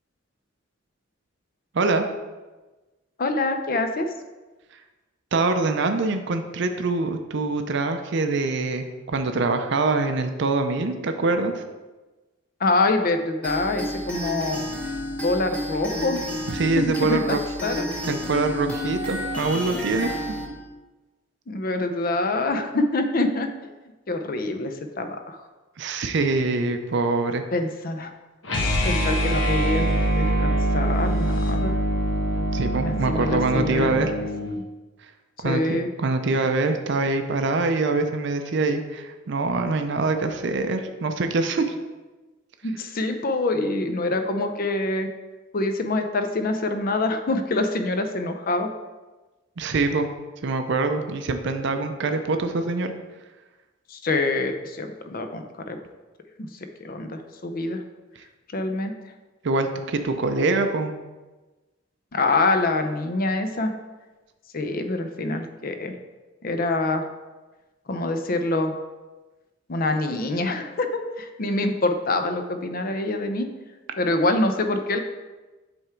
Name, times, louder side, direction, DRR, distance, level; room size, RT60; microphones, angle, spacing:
voice 1, 1.7-2.1 5.3-11.6 16.5-17.4 18.0-20.4 25.8-27.4 32.5-34.1 35.4-41.7 49.6-50.1 50.4-52.9 58.2-58.3 59.4-60.9, right 3 dB, 60° right, 7 dB, 0.5 m, -24 dB
voice 2, 3.2-4.1 12.6-14.6 15.2-16.2 17.0-17.9 21.5-23.5 24.1-25.4 27.5-28.1 28.8-31.7 32.8-34.0 34.6-34.7 35.4-35.9 42.6-45.1 45.5-48.7 53.9-55.8 56.4-56.5 56.8-57.8 58.5-58.9 62.1-63.7 64.5-66.0 66.4-67.1 67.9-68.7 69.7-70.9 71.2-73.5 74.0-75.0, left 2 dB, 45° left, 6 dB, 0.6 m, -25 dB
sound 1, 13.4-20.5, equal, 5° left, 1.2 m, -31 dB
sound 2, 28.4-34.5, right 1 dB, 65° left, 1.4 m, -24 dB
7.9 x 3.6 x 4.4 m, 1.2 s
head